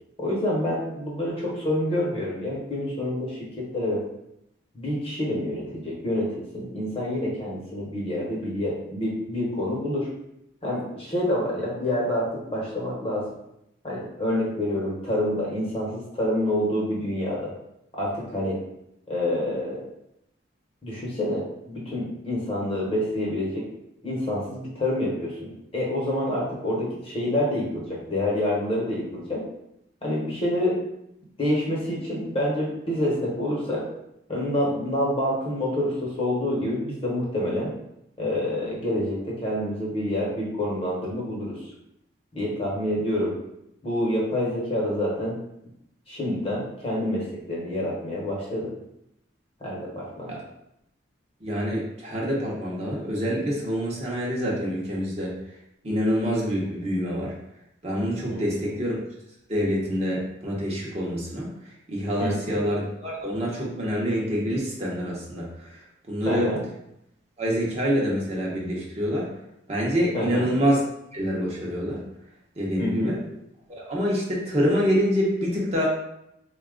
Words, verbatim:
O yüzden ben bunları çok sorun görmüyorum ya. Günün sonunda şirketler evet bir kişiyle mi yönetilecek? Yönetilsin. İnsan yine kendisini bir yerde bir, yer, bir, bir konu bulur. Hem şey de var ya bir yerde artık başlamak lazım. Hani örnek veriyorum tarımda insansız tarımın olduğu bir dünyada artık hani eee, düşünsene bütün insanlığı besleyebilecek insansız bir tarım yapıyorsun. E o zaman artık oradaki şeyler de yıkılacak. Değer yargıları da yıkılacak. Hani bir şeyleri değişmesi için bence biz esnek olursak hani Nal, Nal Balk'ın motor ustası olduğu gibi biz de muhtemelen eee, gelecekte kendimize bir yer, bir konumlandırma buluruz diye tahmin ediyorum. Bu yapay zeka da zaten şimdiden kendi mesleklerini yaratmaya başladı her departmanda. Yani her departmanda özellikle savunma sanayide zaten ülkemizde inanılmaz bir büyüme var. Ben bunu Hı çok hı. destekliyorum devletin de buna teşvik olmasını. Hı İHA'lar, hı. SİHA'lar var da onlar çok önemli entegreli sistemler aslında. Hı Bunları hı. yapay zeka ile de mesela birleştiriyorlar. Bence Hı hı. inanılmaz şeyler başarıyorlar Hı dediğim hı. gibi. Ama işte tarıma gelince bir tık daha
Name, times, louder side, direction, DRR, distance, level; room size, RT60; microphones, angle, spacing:
voice 1, 0.2-4.0 4.7-10.1 10.6-13.3 13.8-17.5 17.9-18.6 19.1-19.9 20.8-23.7 24.0-29.4 30.0-30.8 31.4-33.9 34.3-37.7 38.2-41.6 42.3-43.4 43.8-45.4 46.1-48.7 49.6-50.4 58.3-58.7 62.2-62.6 66.2-66.6 70.1-70.5 72.8-73.1, left 1 dB, 30° left, -4 dB, 1.0 m, -27 dB
voice 2, 51.4-55.3 55.8-57.3 57.8-59.0 59.5-61.5 61.9-65.8 66.1-66.5 67.4-69.3 69.7-70.8 71.1-72.0 72.6-73.2 73.7-75.9, equal, 30° right, -4 dB, 0.7 m, -26 dB
4.0 x 2.3 x 3.7 m, 0.81 s
head